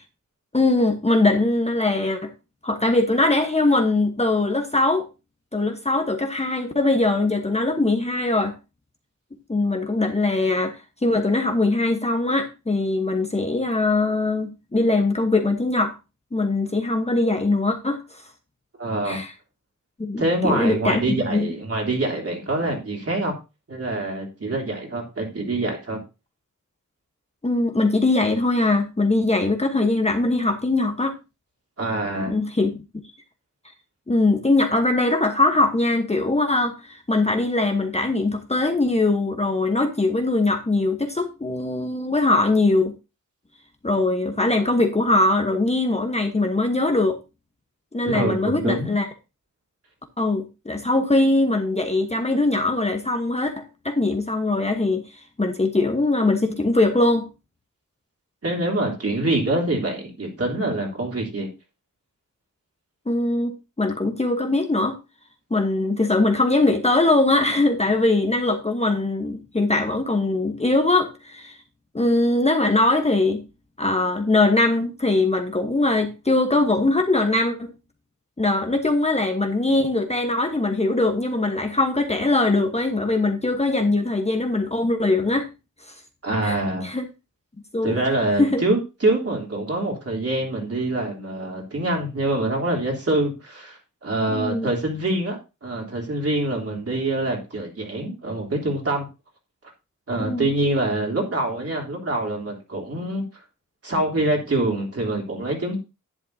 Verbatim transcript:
Ừm, mình định là hoặc tại vì tụi nó đã theo mình từ lớp sáu, từ lớp sáu, từ cấp hai tới bây giờ, giờ tụi nó lớp mười hai rồi. Ừm, mình cũng định là khi mà tụi nó học mười hai xong á thì mình sẽ, ơ, đi làm công việc bằng tiếng Nhật, mình sẽ hông có đi dạy nữa. Ờ. Ừm, Thế kiểu như ngoài được ngoài trải đi nghiệm. dạy ngoài đi dạy bạn có làm gì khác hông? Hay là chỉ là dạy thôi, bạn chỉ đi dạy thôi? Ừm, mình chỉ đi dạy thôi à, mình đi dạy mới có thời gian rảnh mình đi học tiếng Nhật á. À. Ừm, thì ừm, tiếng Nhật ở bên đây rất là khó học nha, kiểu, ơ, mình phải đi làm mình trải nghiệm thực tế nhiều, rồi nói chuyện với người Nhật nhiều, tiếp xúc, ưm, với họ nhiều, rồi phải làm công việc của họ, rồi nghe mỗi ngày thì mình mới nhớ được. Nên là Ừ, mình mới cũng quyết định đúng. là ừ, là sau khi mình dạy cho mấy đứa nhỏ, gọi là, xong hết trách nhiệm xong rồi á thì mình sẽ chuyển, ơ, mình sẽ chuyển việc luôn. Thế nếu mà chuyển việc á thì bạn dự tính là làm công việc gì? Ừm, mình cũng chưa có biết nữa, mình thực sự mình không dám nghĩ tới luôn á, tại vì năng lực của mình hiện tại vẫn còn yếu á. Ừm, nếu mà nói thì, ờ, N năm thì mình cũng, ơ, chưa có vững hết N năm. N nói chung á là mình nghe người ta nói thì mình hiểu được nhưng mà mình lại không có trả lời được ấy, bởi vì mình chưa có dành nhiều thời gian để mình ôn luyện á. À. Thực Xui. ra là trước trước mình cũng có một thời gian mình đi làm, ờ, tiếng Anh, nhưng mà mình hông có làm gia sư. Ờ, Ừm. thời sinh viên á, ờ, thời sinh viên là mình đi, ơ, làm trợ giảng ở một cái trung tâm. Ờ, tuy Ừm. nhiên là lúc đầu á nha, lúc đầu là mình cũng sau khi ra trường thì mình cũng lấy chứng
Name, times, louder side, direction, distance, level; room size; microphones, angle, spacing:
voice 1, 0.5-2.3 2.6-5.1 5.5-8.5 9.5-10.8 11.0-15.9 16.3-18.2 19.0-19.3 20.0-21.0 21.3-21.5 27.4-31.1 32.2-32.8 34.1-42.9 43.8-47.2 47.9-49.1 50.2-55.0 55.4-57.3 63.1-65.0 65.5-71.6 71.9-73.4 73.8-77.7 78.4-85.5 86.4-87.0 87.7-88.0 88.4-88.6 94.3-94.7 100.2-100.5, left 2 dB, 20° left, 1.1 m, -21 dB
voice 2, 18.8-19.2 20.2-23.3 23.7-26.0 31.8-32.3 48.0-48.9 58.4-61.5 86.2-86.9 87.8-99.1 100.1-103.2 103.8-105.8, right 2 dB, 50° right, 3.3 m, -25 dB
11.0 x 8.8 x 2.7 m
wide cardioid pair, 95°, 31 cm